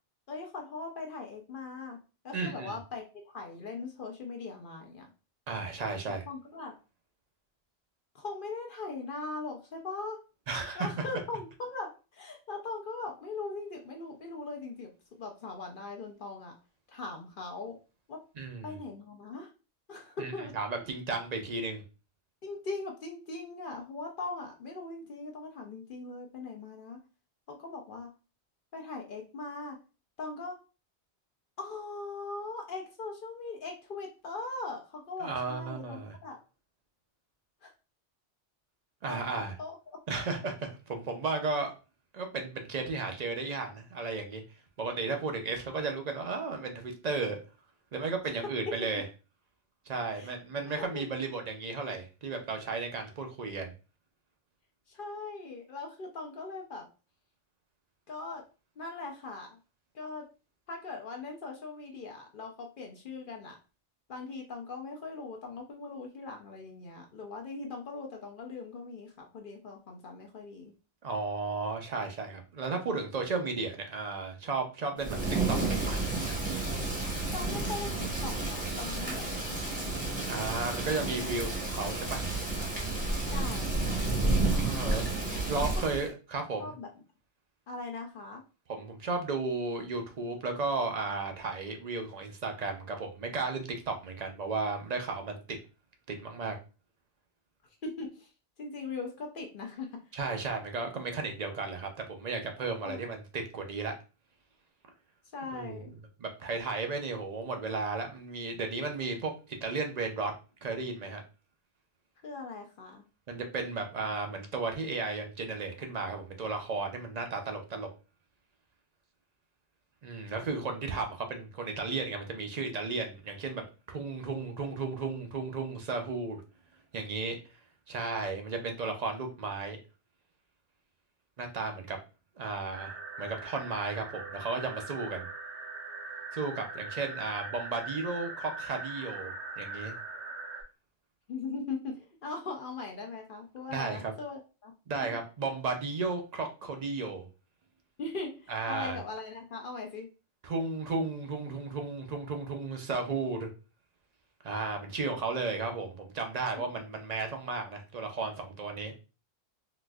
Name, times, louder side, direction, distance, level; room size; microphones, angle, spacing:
voice 1, 0.3-2.0 2.2-5.1 6.3-6.8 8.1-10.2 10.7-16.5 16.9-17.8 18.1-18.2 18.6-19.5 19.9-20.5 22.4-27.0 27.5-28.1 28.7-29.8 30.2-30.6 31.6-36.4 37.6-37.7 39.1-39.8 48.7-48.8 50.1-50.3 50.6-51.1 52.8-52.9 54.9-56.9 58.1-58.4 58.8-59.6 59.9-60.3 60.7-63.6 64.1-70.7 77.3-79.9 83.2-83.9 85.7-86.0 86.6-86.9 87.7-88.4 97.8-98.3 98.6-100.0 102.8-103.0 105.3-105.9 112.2-113.0 141.3-144.7 148.0-150.1, left 3 dB, 55° left, 0.7 m, -40 dB
voice 2, 2.3-2.7 5.5-6.2 10.5-10.9 18.4-18.8 20.2-21.8 35.2-36.2 39.0-39.5 40.1-41.7 42.1-44.4 44.8-47.4 47.9-49.0 49.9-53.7 71.0-75.2 75.5-76.0 80.3-82.3 84.4-85.1 85.5-86.7 88.7-95.6 96.1-96.6 100.1-103.9 105.5-105.8 106.2-110.3 110.6-111.2 113.3-117.9 120.0-123.6 123.9-126.4 126.9-127.4 127.9-129.8 131.4-132.0 132.4-135.3 136.3-139.9 143.7-144.1 144.9-147.3 148.5-149.0 150.4-153.5 154.4-158.9, right 3 dB, 50° right, 0.5 m, -34 dB
Thunder / Rain, 75.0-86.1, right 2 dB, 10° right, 0.7 m, -31 dB
sound 1, 132.7-140.6, right 3 dB, 75° right, 1.0 m, -41 dB
3.9 x 2.5 x 2.3 m
omnidirectional pair, 1.2 m